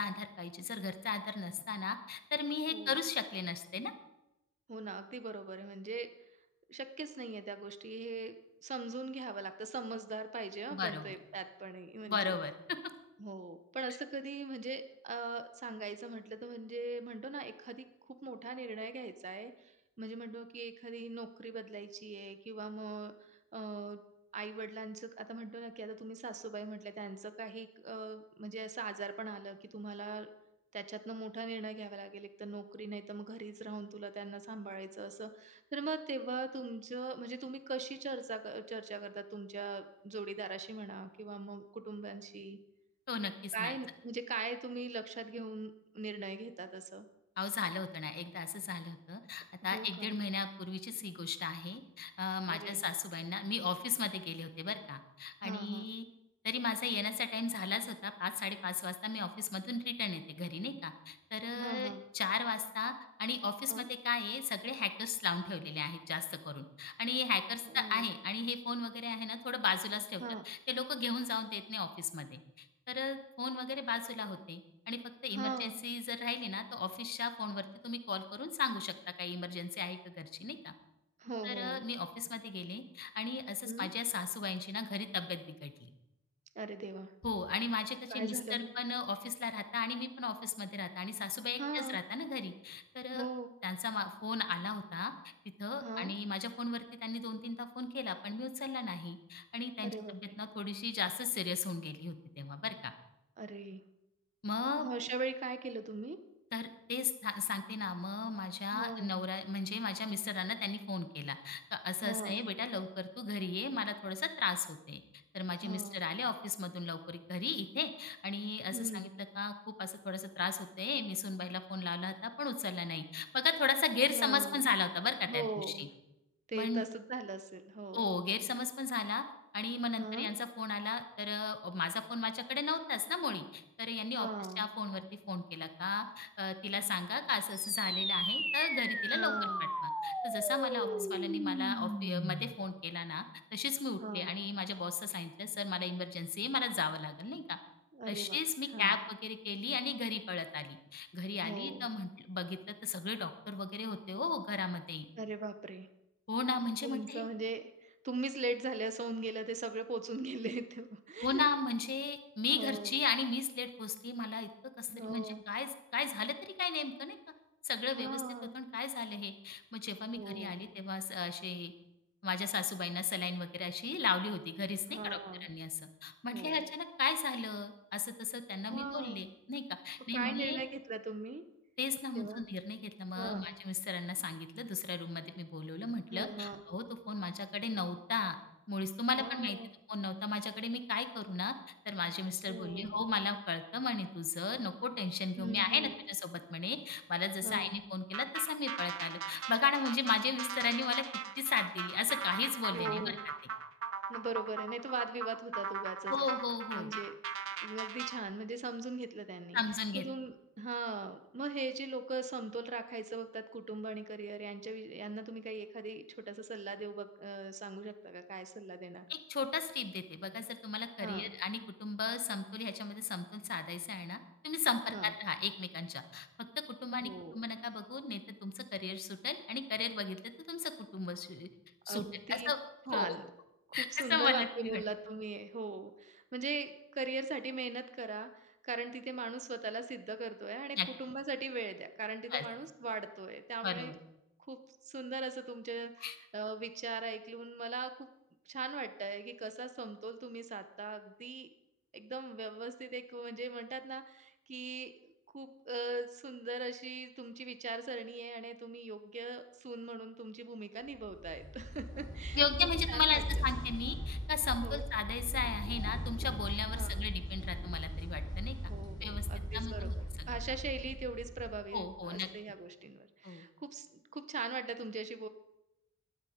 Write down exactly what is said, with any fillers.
आधार पाहिजे. जर घरचा आधार नसता ना, तर मी हे हो. करूच शकले नसते ना. हो ना, अगदी बरोबर आहे. म्हणजे शक्यच नाहीये त्या गोष्टी. हे समजून घ्यावं लागतं. समजदार पाहिजे हां, आपण ते बरोबर. त्यात पण म्हणजे. बरोबर. हो. पण असं कधी म्हणजे अ, सांगायचं म्हटलं तर म्हणजे म्हणतो ना, एखादी खूप मोठा निर्णय घ्यायचा आहे. म्हणजे म्हणतो की एखादी नोकरी बदलायची आहे किंवा मग अ, आई-वडिलांचं आता म्हणतो ना, की आता तुम्ही सासूबाई म्हटल्या त्यांचं काही अ, म्हणजे असं आजारपण आलं, की तुम्हाला त्याच्यातनं मोठा निर्णय घ्यावा लागेल. एक तर नोकरी नाही तर मग घरीच राहून तुला त्यांना सांभाळायचं असं. तर मग तेव्हा तुमचं म्हणजे तुम्ही कशी चर्चा क चर्चा करतात तुमच्या जोडीदाराशी म्हणा किंवा मग कुटुंबांशी? हो, नक्कीच ना. काय म्हणजे काय तुम्ही लक्षात घेऊन निर्णय घेतात असं? अहो, झालं होतं ना, एकदा असं झालं होतं. आता हो का? एक ते दीड महिन्यापूर्वीचीच ही गोष्ट आहे. अ, माझ्या अरे! सासूबाईंना मी ऑफिसमध्ये गेले होते बरं का हां, हां. आणि तरी माझा येण्याचा टाईम झालाच होता. पाच साडे पाच वाजता मी ऑफिसमधून रिटर्न येते घरी नाही का. तर हां, अ, हां. चार वाजता आणि हां. ऑफिसमध्ये काय आहे सगळे हॅकर्स लावून ठेवलेले आहेत जास्त करून आणि हॅकर्स तर ओह! आहे आणि हे फोन वगैरे आहे ना थोडं बाजूलाच ठेवतात. हां. ते लोकं घेऊन जाऊन देत नाही ऑफिसमध्ये. तर अ, फोन वगैरे बाजूला होते. आणि फक्त हां. इमर्जन्सी जर राहिली ना, तर ऑफिसच्या फोनवरती तुम्ही कॉल करून सांगू शकता, काही इमर्जन्सी आहे का घरची, नाही का. हो, तर हो. अ, मी ऑफिसमध्ये गेले आणि असंच हं. माझ्या सासूबाईंची ना घरी तब्येत बिघडली. अरे देवा! हो आणि माझे कसे काय झालं मिस्टर मग? पण ऑफिसला राहता आणि मी पण ऑफिसमध्ये राहता आणि सासूबाई एकट्याच हां. राहता ना घरी. तर अ, हो. त्यांचा मा फोन आला होता तिथं हां. आणि माझ्या फोनवरती त्यांनी दोन तीन दा फोन केला, पण मी उचलला नाही आणि अरे त्यांची तब्येत बापरे! ना थोडीशी जास्तच सीरियस होऊन गेली होती तेव्हा, बरं का. अरे! मग मग अशा वेळी काय केलं तुम्ही? तर तेच सा सांगते ना, मग माझ्या हां. नवरा म्हणजे माझ्या मिस्टरांना त्यांनी फोन केला. का असं-असं हां. आहे बेटा लवकर तू घरी ये, मला थोडासा त्रास होतोय. तर माझे हां. मिस्टर आले ऑफिसमधून लवकर घरी इथे आणि असं हं. सांगितलं का खूप असं थोडासा त्रास होतोय. मी सूनबाईला फोन लावला होता, पण उचलला नाही. बघा थोडासा गैरसमज पण हां. झाला होता बरं का त्या हो. दिवशी. ते म्हण तसंच झालं असेल. हो. हो, गैरसमज पण झाला आणि मग नंतर हां. यांचा फोन आला, तर अ, माझा फोन माझ्याकडे नव्हताच ना मुळी. तर यांनी हां. ऑफिसच्या फोनवरती फोन केला का अ, तिला सांगा का असं-असं झालेलं आहे, तर घरी तिला लवकर हां. पाठवा. तर जसा मला हो. ऑफिसवाल्यांनी मला ऑफि मध्ये फोन केला ना, तशीच मी उठले हां. आणि माझ्या बॉसला सांगितलं, "सर मला इमर्जन्सी आहे, मला जावं लागेल," नाही का. अरे वाह! तशीच मी छान. कॅब वगैरे केली आणि घरी पळत आली. घरी हो. आली तर म्हटलं बघितलं तर सगळे डॉक्टर वगैरे होते हो घरामध्ये. अरे बापरे! हो ना, म्हणजे तुमचं म्हटले म्हणजे तुम्हीच लेट झाले असं होऊन गेलं. ते सगळे पोहचून गेले तेव्हा. हो ना, म्हणजे मी हो. घरची आणि मीच लेट पोहोचली. मला इतकं कसं तरी म्हणजे हो. काय काय झालं तरी काय नेमकं नाही का? सगळं व्यवस्थित हां. होतं आणि काय झालं हे? मग जेव्हा मी घरी हो. आली तेव्हा असं असे माझ्या सासूबाईंना सलाईन वगैरे अशी लावली होती घरीच नाही का हां. डॉक्टरांनी असं. हो. म्हटले, "अचानक काय झालं?" असं-तसं त्यांना मी हां. बोलले, नाही का. मग नाही काय म्हणे निर्णय घेतला तुम्ही तेच ना, मग तेव्हा? जो निर्णय घेतला मग हां. माझ्या मिस्टरांना सांगितलं, दुसऱ्या रूममध्ये मी बोलवलं. म्हटलं, हां, हां. "अहो, तो फोन माझ्याकडे नव्हता. मुळीच तुम्हाला पण माहिती हां. तो फोन नव्हता माझ्याकडे. मी काय करू ना?" तर माझे मिस्टर बोलले, हो. "हो, मला कळतं म्हणे तुझं. नको टेन्शन घेऊ. मी हं, आहे ना हं. तुझ्यासोबत," म्हणे. "मला जसं हां. आईने फोन केला तसा मी पळत आलो." बघा ना, म्हणजे माझ्या मिस्टरांनी मला किती साथ दिली. असं काहीच बोलले नाही बरं हो. का ते. बरोबर आहे. नाहीतर वादविवाद होतात उगाचच. हो, हो, हो. म्हणजे अगदी छान म्हणजे समजून घेतलं त्यांनी. समजून मग तुम घेतलं. हां. मग हे जे लोकं समतोल राखायचं बघतात कुटुंब आणि करिअर यांच्या वि यांना तुम्ही काही एखादी छोटासा सल्ला देऊ बघ अ, सांगू शकता का? काय सल्ला देणार? एक छोटाच टिप देते. बघा जर तुम्हाला हां, करिअर आणि कुटुंब समतोल ह्याच्यामध्ये समतोल साधायचा आहे ना, तुम्ही हां. संपर्कात राहा एकमेकांच्या. फक्त कुटुंब आणि हो. कुटुंब नका बघू, नाहीतर तुमचं करिअर सुटेल आणि करिअर बघितलं तर तुमचं कुटुंब सु सुटेल. अगदी असं हो, छान. खूप असं सुंदर मला वाक्य तरी बोललात वाटतं. तुम्ही हे. हो. म्हणजे करिअरसाठी मेहनत करा, कारण तिथे माणूस स्वतःला सिद्ध करतोय आणि नक्की. कुटुंबासाठी वेळ द्या, कारण तिथे बस. माणूस वाढतोय. त्यामुळे बरोबर. खूप सुंदर असं तुमचे अ, विचार ऐकून मला खूप छान वाटतंय, की कसा समतोल तुम्ही साधता. अगदी एकदम व्यवस्थित एक म्हणजे म्हणतात ना, की खूप अ, सुंदर अशी तुमची विचारसरणी आहे आणि तुम्ही योग्य सून म्हणून तुमची भूमिका निभवतायत. योग्य खूप म्हणजे छान तुम्हाला असं वाटलं. सांगते मी, का समतोल हो. साधायचा आहे ना, तुमच्या बोलण्यावर हां. सगळं डिपेंड राहतं मला तरी वाटतं नाही का? हो, हो. व्यवस्थित का अगदीच मग बरोबर. होतं सगळं. भाषा शैली तेवढीच प्रभावी हो, हो. असते ह्या नक्की. गोष्टींवर. हो. खूप स खूप छान वाटलं तुमच्याशी बोलून.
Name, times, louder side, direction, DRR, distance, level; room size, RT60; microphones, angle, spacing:
voice 1, 0.0-3.9 10.7-11.2 12.1-12.8 43.1-43.8 47.4-56.0 56.4-62.9 63.2-72.4 72.9-74.6 74.9-80.7 81.4-85.9 87.2-93.3 93.6-95.1 95.6-102.9 104.4-104.9 106.5-115.0 115.3-119.5 119.8-125.9 126.5-126.8 127.9-129.2 129.5-134.3 134.6-143.2 143.5-147.6 148.1-155.1 156.3-157.3 161.2-164.5 164.8-167.2 167.7-168.2 168.5-171.7 172.2-175.7 176.0-180.6 181.8-188.4 188.7-189.6 189.9-191.5 191.8-201.0 201.4-203.2 206.1-206.9 209.5-210.0 219.1-226.3 226.8-230.2 230.5-231.5 231.9-232.6 232.9-233.1 233.7-234.8 240.8-240.9 242.3-242.4 243.6-244.0 246.0-246.1 262.3-268.6 269.0-269.3 269.5-270.4 271.7-272.3 273.2-273.5, left 5 dB, 50° left, 11 dB, 1.0 m, -36 dB
voice 2, 4.7-6.1 6.7-8.4 8.6-12.3 13.2-19.5 20.0-24.0 24.3-30.3 30.7-42.6 43.5-47.1 49.7-50.2 52.5-52.8 55.4-55.9 61.5-62.0 63.7-63.9 67.7-68.0 70.2-70.4 75.3-75.8 81.2-81.8 83.6-83.9 86.6-87.1 88.1-88.7 91.6-92.0 93.1-93.5 95.8-96.1 99.8-100.4 103.4-103.8 104.7-106.2 108.7-109.1 112.0-112.4 115.6-116.0 118.7-119.1 124.1-124.6 125.3-125.9 126.5-128.1 129.9-130.3 134.1-134.7 139.1-139.7 140.8-141.2 144.0-144.3 147.9-148.4 148.7-149.0 151.4-151.9 155.2-155.9 156.8-161.5 162.5-162.9 164.9-165.4 167.9-168.6 170.1-170.5 174.9-175.5 176.3-176.6 178.7-179.2 180.1-181.4 182.1-182.4 183.1-183.5 186.1-186.6 189.1-189.7 192.5-192.9 195.4-195.9 197.4-197.7 202.7-203.2 204.1-206.1 206.7-207.1 207.6-209.6 209.9-219.0 221.0-221.3 224.9-225.1 227.0-227.4 231.9-232.5 232.9-233.2 233.8-243.9 244.5-244.6 244.9-248.1 248.5-251.5 251.9-262.4 262.9-263.4 264.6-264.8 266.7-267.0 268.7-275.3, right 3 dB, 35° right, 13 dB, 0.7 m, -41 dB
sound 1, 137.5-142.6, equal, ahead, 0.5 m, -36 dB
sound 2, 198.1-208.2, right 7 dB, 85° right, 0.7 m, -40 dB
sound 3, 260.9-272.0, equal, 20° left, 2.5 m, -39 dB
12.5 x 12.0 x 5.0 m, 0.86 s
head